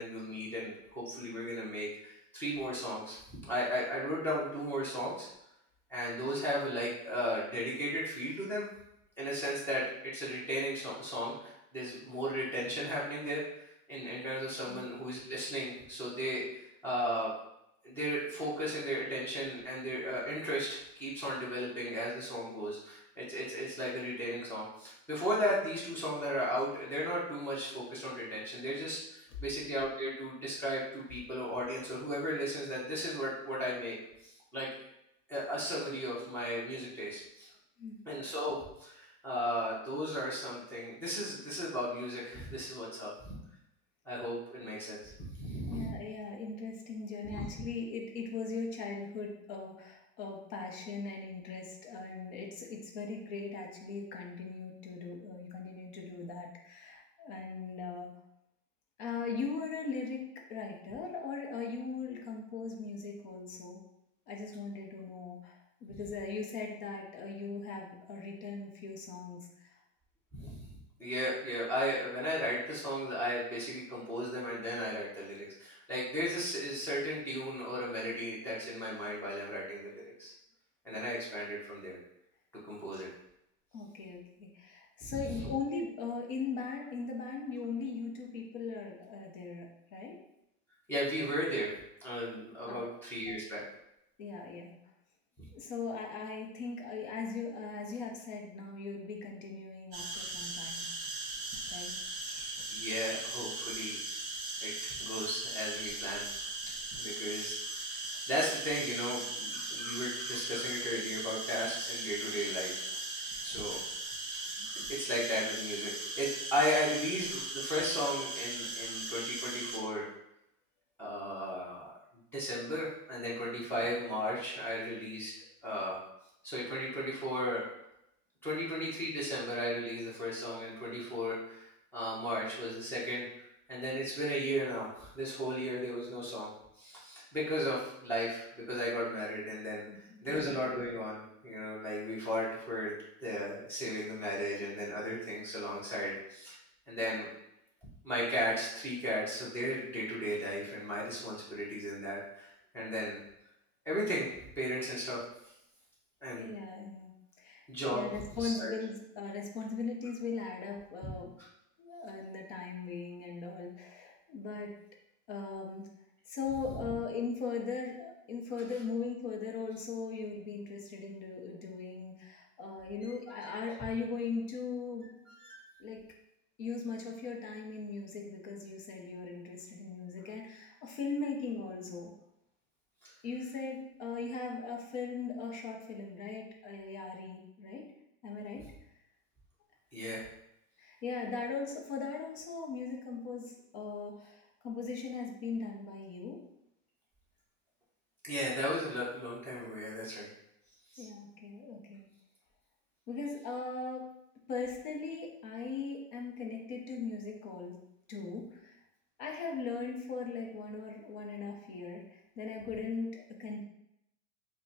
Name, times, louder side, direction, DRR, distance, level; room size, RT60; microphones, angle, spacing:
voice 1, 0.0-5.3 5.9-8.7 9.2-9.8 10.1-16.4 16.8-17.3 17.8-33.9 34.2-34.7 35.3-37.5 38.1-43.4 44.1-45.9 47.4-47.5 70.4-70.7 71.0-80.3 80.8-82.0 82.6-83.1 85.0-85.1 90.9-91.7 92.0-93.6 102.7-104.0 104.6-106.2 107.0-113.8 114.9-120.1 121.0-121.9 122.3-125.3 125.6-126.0 126.4-127.6 128.4-133.2 133.7-136.5 136.8-142.9 143.2-146.5 146.9-147.3 148.0-153.2 153.9-154.3 154.6-155.2 156.2-156.5 157.7-158.1 158.4-158.7 173.0-173.1 173.4-173.5 175.4-175.6 189.9-190.2 198.2-200.3 200.9-201.1, equal, 5° left, -7 dB, 0.8 m, -36 dB
voice 2, 45.7-58.1 59.0-63.8 64.3-69.8 82.9-83.1 83.7-90.2 92.7-93.0 93.3-93.4 94.2-94.8 95.5-100.9 101.7-101.9 139.9-140.5 156.4-161.3 161.8-164.7 165.3-165.9 166.3-175.1 175.8-176.0 176.6-182.1 183.2-187.8 188.2-188.6 190.8-196.4 201.0-202.1 203.1-204.1 204.5-207.8 208.1-208.7 209.2-213.6, left 4 dB, 40° left, 1 dB, 0.7 m, -39 dB
sound 1, 99.9-119.8, right 2 dB, 25° right, 1.0 m, -39 dB
4.9 x 2.3 x 2.8 m, 0.82 s
supercardioid pair, 150°, 40 cm